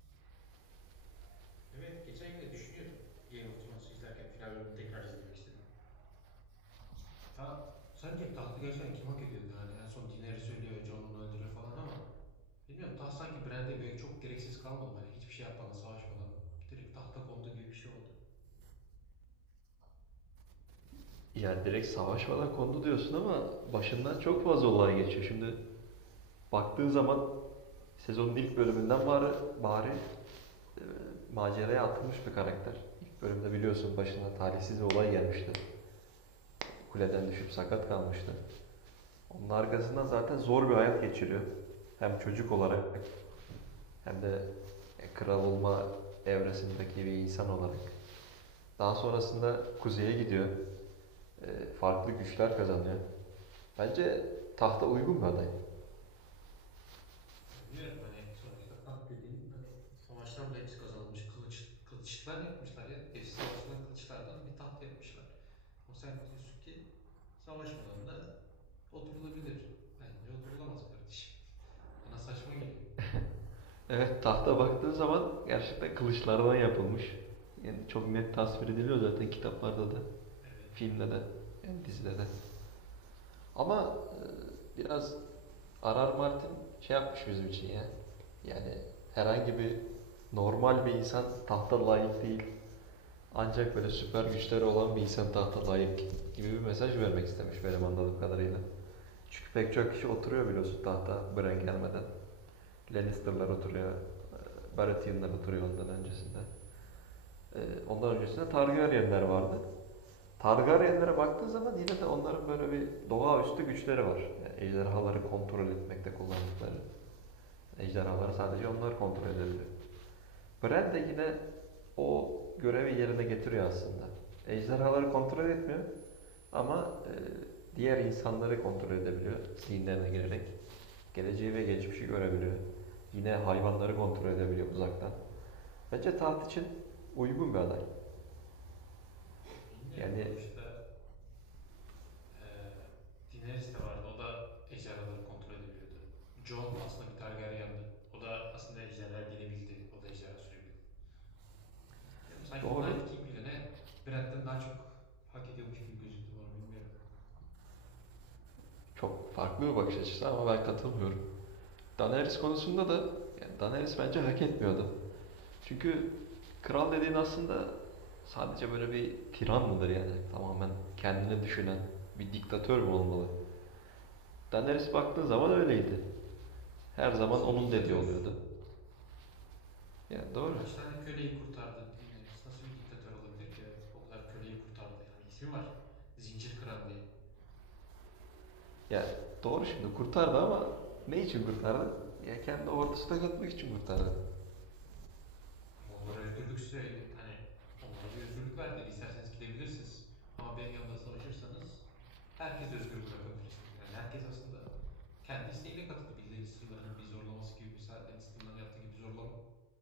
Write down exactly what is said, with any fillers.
Evet, geçen gün de düşünüyordum. Game of Thrones'u izlerken final bölümünü tekrar izlemek istedim. Ya sence tahtı gerçekten kim hak ediyordu yani en son Daenerys söylüyor, Jon'u öldürüyor falan ama bilmiyorum taht sanki Bran'de böyle çok gereksiz kalmadı hani hiçbir şey yapmadan, savaşmadan direkt tahta kondu gibi bir şey oldu. Yani direkt savaşmadan kondu diyorsun ama başından çok fazla olay geçiyor. Şimdi baktığın zaman sezonun ilk bölümünden bari, bari e, maceraya atılmış bir karakter. İlk bölümde biliyorsun başına talihsiz bir olay gelmişti. Kuleden düşüp sakat kalmıştı. Onun arkasından zaten zor bir hayat geçiriyor. Hem çocuk olarak hem de kral olma evresindeki bir insan olarak. Daha sonrasında kuzeye gidiyor. Farklı güçler kazanıyor. Bence tahta uygun bir aday. Biliyorum hani sonuçta taht dediğin hani savaşlarla hepsi kazanılmış. Kılıç, kılıçlar yapmışlar ya. Eski savaşçılar kılıçlardan bir taht yapmışlar. O sen diyorsun ki savaşmadan da oturulabilir. Bence oturulamaz kardeşim. Bana saçma geliyor. Evet, tahta baktığın zaman gerçekten kılıçlardan yapılmış. Yani çok net tasvir ediliyor zaten kitaplarda da, evet. Filmde de, yani dizide de. Ama e, biraz R R. Martin şey yapmış bizim için ya. Yani herhangi bir normal bir insan tahta layık değil. Ancak böyle süper güçleri olan bir insan tahta layık gibi bir mesaj vermek istemiş benim anladığım kadarıyla. Çünkü pek çok kişi oturuyor biliyorsun tahta Bran gelmeden. Lannister'lar oturuyor, Baratheon'lar oturuyor ondan öncesinde. Ondan öncesinde Targaryenler vardı. Targaryenlere baktığın zaman yine de onların böyle bir doğaüstü güçleri var. Yani ejderhaları kontrol etmekte kullandıkları. Ejderhaları sadece onlar kontrol edebiliyor. Bran de yine o görevi yerine getiriyor aslında. Ejderhaları kontrol etmiyor ama e, diğer insanları kontrol edebiliyor zihinlerine girerek. Geleceği ve geçmişi görebiliyor. Yine hayvanları kontrol edebiliyor uzaktan. Bence taht için uygun bir aday. Yani işte e, Daenerys de vardı. O da ejderhaları kontrol edebiliyordu. Jon aslında bir Targaryen'di. O da aslında ejderha bilebildi. O da ejderha sürebildi. Sanki Doğru. Night King bile ne Brad'den daha çok hak ediyormuş gibi gözüktü bana, bilmiyorum. Çok farklı bir bakış açısı ama ben katılmıyorum. Daenerys konusunda da yani Daenerys bence hak etmiyordu. Çünkü kral dediğin aslında sadece böyle bir tiran mıdır yani? Tamamen kendini düşünen bir diktatör mü olmalı? Daenerys baktığın zaman öyleydi. Her zaman onun dediği oluyordu. Yani doğru. Kaç tane köleyi kurtardı? Nasıl bir diktatör olabilir ki? O kadar köleyi kurtardı yani. İsmi var. Zincir Kral diye. Ya doğru, şimdi kurtardı ama ne için kurtardı? Ya kendi ordusuna katmak için kurtardı. Onlara özgürlük söyledi. Hani onlara bir özgürlük verdi. İsterseniz gidebilirsiniz. Ama benim yanımda savaşırsanız herkes özgür bırakabilirsiniz. Yani herkes aslında kendi isteğiyle katıldı. Birileri sınırlarının bir zorlaması gibi, bir saatten sınırlarını yaptığı gibi bir zorlama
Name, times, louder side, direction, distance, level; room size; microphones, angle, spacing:
voice 1, 1.7-3.0 3.3-5.6 7.3-7.6 7.9-12.0 12.7-16.4 16.7-18.1 57.5-65.6 65.9-66.8 67.4-68.3 68.9-69.7 70.0-72.9 80.4-80.7 139.5-140.8 142.3-142.9 143.3-144.4 144.7-146.1 146.4-147.8 148.1-150.7 151.1-151.2 152.3-153.7 154.0-155.0 155.3-156.9 177.0-178.2 180.5-187.0 195.7-197.4 197.8-201.8 202.4-204.7 205.2-209.3, equal, 20° left, 1.0 m, -46 dB
voice 2, 21.4-25.6 26.5-27.2 28.0-30.4 30.8-32.7 33.2-35.6 36.9-38.4 39.3-41.4 42.0-43.0 43.5-43.6 44.1-44.4 45.0-45.9 46.3-47.8 48.1-48.3 48.8-50.5 51.4-53.0 53.8-54.2 54.6-55.5 63.4-63.6 73.0-73.3 73.9-77.1 77.6-80.0 80.8-81.2 81.6-82.3 83.6-84.5 84.8-85.1 85.8-86.6 86.9-87.9 88.4-88.8 89.1-89.8 90.3-92.5 93.3-95.9 96.4-98.6 99.3-102.1 102.9-104.0 104.7-106.4 107.5-109.6 110.4-116.8 117.8-119.7 120.6-121.4 122.0-122.3 122.6-124.1 124.4-125.9 126.5-127.5 127.7-130.4 131.1-132.6 133.1-135.1 135.9-136.7 137.1-137.8 139.5-139.6 140.0-140.3 146.7-146.8 152.6-153.0 159.0-161.2 162.0-163.1 163.4-164.9 165.6-166.1 166.6-167.7 168.2-171.8 172.2-173.3 174.5-176.0 177.0-178.3 180.1-180.6 188.9-189.1 189.4-191.9 192.2-194.2 196.1-196.2 198.1-198.2, right 6 dB, 55° right, 0.4 m, -33 dB
2.8 x 2.4 x 4.2 m
supercardioid pair, 145°, 0 cm